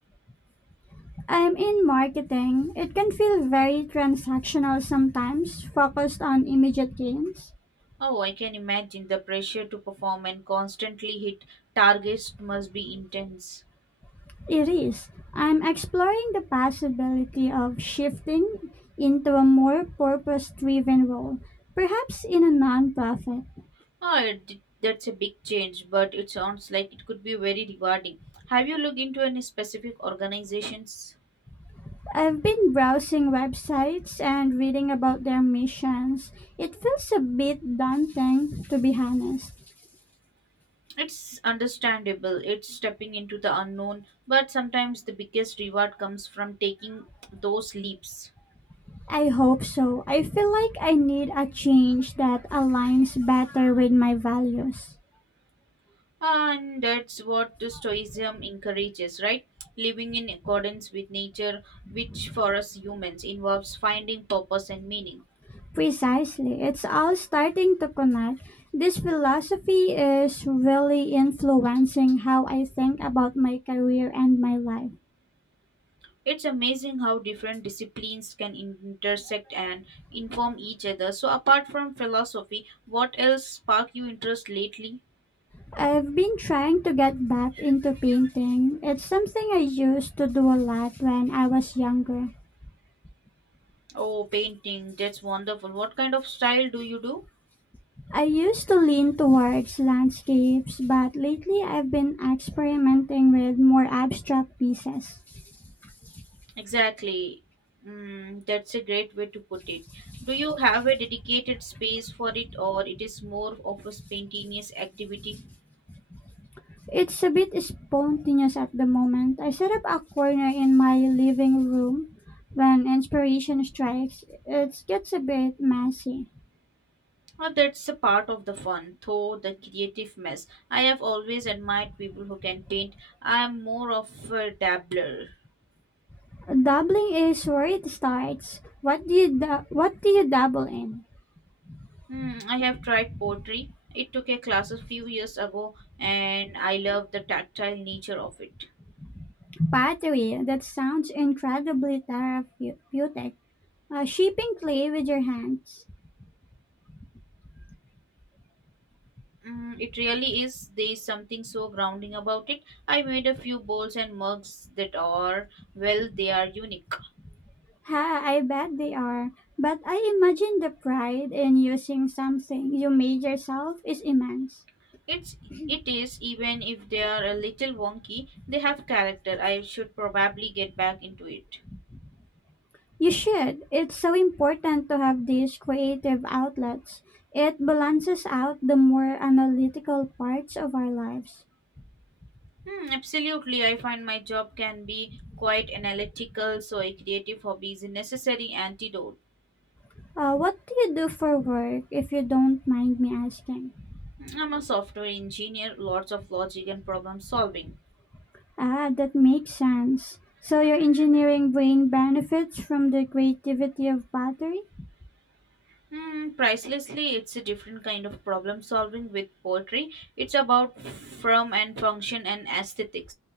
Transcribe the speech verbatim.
I'm in marketing. It can feel very transactional sometimes, focused on immediate gains. Oh, I can imagine the pressure to perform and constantly hit targets must be intense. It is. I'm exploring the possibility of shifting into a more purpose driven role, perhaps in a nonprofit. Oh, it, that's a big change, but it sounds like it could be very rewarding. Have you looked into any specific organizations? I've been browsing websites and reading about their missions. It feels a bit daunting, to be honest. It's understandable. It's stepping into the unknown, but sometimes the biggest reward comes from taking those leaps. I hope so. I feel like I need a change that aligns better with my values. And that's what the Stoicism encourages, right? Living in accordance with nature, which for us humans involves finding purpose and meaning. Precisely. It's all starting to connect. This philosophy is really influencing how I think about my career and my life. It's amazing how different disciplines can intersect and inform each other. So, apart from philosophy, what else sparked your interest lately? I've been trying to get back into painting. It's something I used to do a lot when I was younger. Oh, painting, that's wonderful. What kind of style do you do? I used to lean towards landscapes, but lately I've been experimenting with more abstract pieces. Exactly. Mm, that's a great way to put it. Do you have a dedicated space for it, or it is more of a spontaneous activity? It's a bit spontaneous at the moment. I set up a corner in my living room when inspiration strikes. It gets a bit messy. Oh, that's a part of the fun, though the creative mess. I have always admired people who can paint. I am more of a dabbler. Dabbling is where it starts. What do you da- what do you dabble in? Hmm, I have tried pottery. It took a class a few years ago, and I love the tactile nature of it. Pottery. That sounds incredibly therapeutic. Uh, shaping clay with your hands. Mm, it really is. There is something so grounding about it. I made a few bowls and mugs that are, well, they are unique. Ha, I bet they are. But I imagine the pride in using something you made yourself is immense. It's it is even if they are a little wonky, they have character. I should probably get back into it. You should. It's so important to have these creative outlets. It balances out the more analytical parts of our lives. Hmm, absolutely. I find my job can be quite analytical, so a creative hobby is a necessary antidote. Uh, what do you do for work, if you don't mind me asking? I'm a software engineer, lots of logic and problem solving. Ah, that makes sense. So your engineering brain benefits from the creativity of pottery? Hmm, pricelessly, it's a different kind of problem solving with poetry. It's about form and function and aesthetics.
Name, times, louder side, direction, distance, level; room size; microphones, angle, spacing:
voice 1, 1.3-7.5 14.5-15.1 15.3-18.6 19.0-21.4 21.8-23.4 32.1-36.3 36.6-39.5 49.1-54.9 65.7-68.4 68.7-75.0 85.7-92.3 98.1-105.2 116.9-122.1 122.5-124.2 124.5-126.2 136.5-138.6 138.8-141.0 142.2-142.3 149.6-153.3 153.9-155.8 167.9-169.3 169.6-174.5 175.6-175.8 183.0-187.0 187.3-191.2 200.2-203.7 208.6-210.2 210.4-214.6, left 1 dB, 10° left, 0.3 m, -23 dB
voice 2, 8.0-9.7 10.0-11.3 11.8-13.6 24.0-28.1 28.5-31.1 41.0-44.0 44.3-47.0 47.3-48.3 56.2-59.4 59.8-65.2 76.3-85.0 87.6-87.7 93.9-97.2 106.6-107.3 107.8-115.4 127.4-130.4 130.7-135.3 142.1-143.6 143.9-145.7 146.0-148.5 159.4-165.4 165.7-166.8 175.1-175.3 175.7-181.4 192.7-195.1 195.4-199.1 204.2-207.7 215.9-223.1, right 4 dB, 50° right, 1.0 m, -28 dB
3.4 x 2.1 x 2.6 m
head